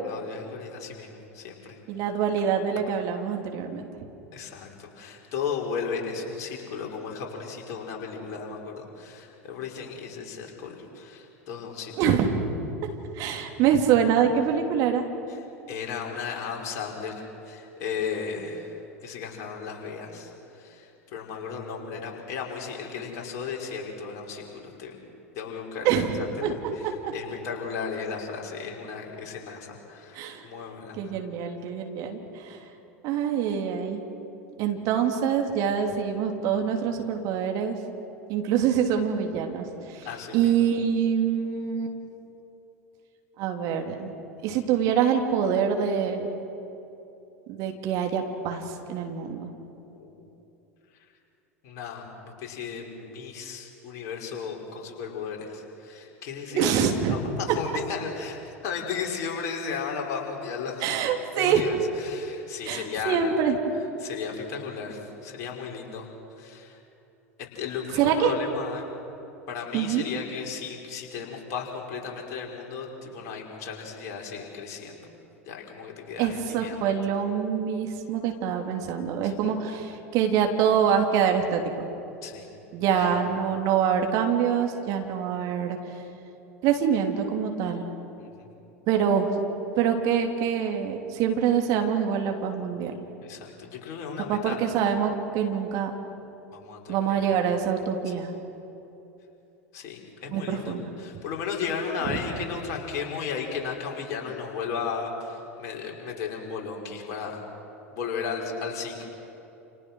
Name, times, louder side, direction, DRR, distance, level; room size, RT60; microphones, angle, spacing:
voice 1, 0.0-1.8 4.3-12.0 15.3-15.4 15.7-18.7 19.0-20.3 20.6-25.0 25.3-26.0 26.4-26.5 27.1-31.0 40.0-40.5 49.9-50.1 51.6-56.7 57.1-60.9 61.3-61.7 62.0-63.2 64.0-66.1 66.4-66.8 67.5-68.8 69.5-75.0 75.5-76.9 82.2-82.5 82.9-83.2 88.2-88.5 93.2-94.6 96.5-97.3 99.7-107.4 107.9-109.0, left 6 dB, 45° left, 0 dB, 5.7 m, -35 dB
voice 2, 1.9-3.9 12.0-12.4 12.8-15.0 25.8-26.5 26.8-26.9 30.1-30.4 30.9-32.6 33.0-34.0 34.6-37.8 38.3-40.1 40.3-41.9 43.4-44.1 44.4-46.3 47.5-49.5 56.5-57.2 57.5-57.6 60.8-61.7 62.6-63.6 67.9-68.3 69.7-70.0 76.2-81.9 82.7-85.8 86.6-87.9 88.9-89.3 89.7-93.0 94.3-95.9 96.9-98.3 100.3-100.8 102.0-102.2, right 8 dB, 45° right, 3 dB, 3.2 m, -25 dB
29.5 x 29.5 x 6.5 m, 2.9 s
figure-of-eight pair, 80°, 8 cm